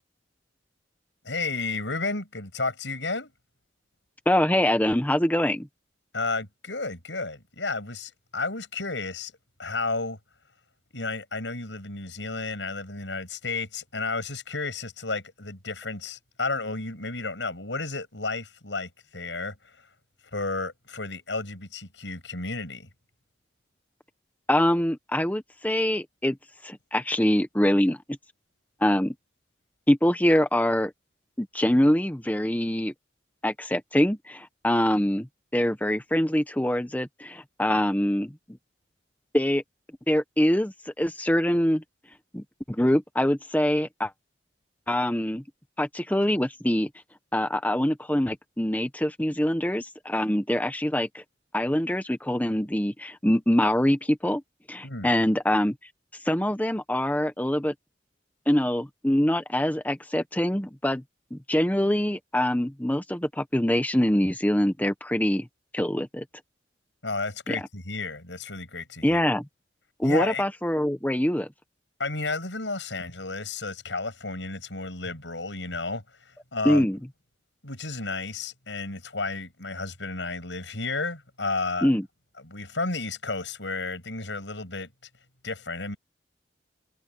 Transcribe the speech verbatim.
Hey, Ruben, good to talk to you again. Oh, hey Adam, how's it going? Uh, good, good. Yeah, I was I was curious how, you know, I, I know you live in New Zealand, I live in the United States, and I was just curious as to like the difference. I don't know, you maybe you don't know, but what is it life like there for for the L G B T Q community? Um, I would say it's actually really nice. Um, People here are generally very accepting. Um, they're very friendly towards it. Um, they there is a certain group, I would say, uh, um, particularly with the uh, I I want to call them like native New Zealanders. Um, they're actually like islanders. We call them the M- Maori people, Hmm. and um, some of them are a little bit, you know, not as accepting, but generally, um, most of the population in New Zealand, they're pretty chill with it. Oh, that's great Yeah. to hear. That's really great to hear. Yeah. Yeah, What about for where you live? I mean, I live in Los Angeles, so it's California and it's more liberal, you know. Um, Mm, which is nice, and it's why my husband and I live here. Uh, mm, we're from the East Coast, where things are a little bit different. I mean,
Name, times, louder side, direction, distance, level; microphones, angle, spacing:
voice 1, 1.2-3.3 6.1-9.3 9.6-10.2 10.9-19.7 20.3-22.9 54.8-55.1 67.0-69.2 70.0-70.4 72.0-76.9 77.6-81.9 82.4-84.9 85.4-86.0, left 3 dB, 90° left, 7.8 m, -32 dB
voice 2, 4.3-5.7 24.5-26.4 26.6-28.0 28.8-29.1 29.9-30.9 31.4-32.9 33.4-35.3 35.5-38.3 39.3-39.6 40.1-41.8 42.3-44.1 44.9-45.4 45.8-46.9 47.3-51.2 51.5-54.4 54.7-55.7 56.2-57.7 58.5-61.0 61.3-65.5 65.7-66.2 67.5-67.6 69.0-69.4 70.0-71.5 76.6-77.0 81.8-82.0, left 1 dB, 10° left, 1.2 m, -24 dB
head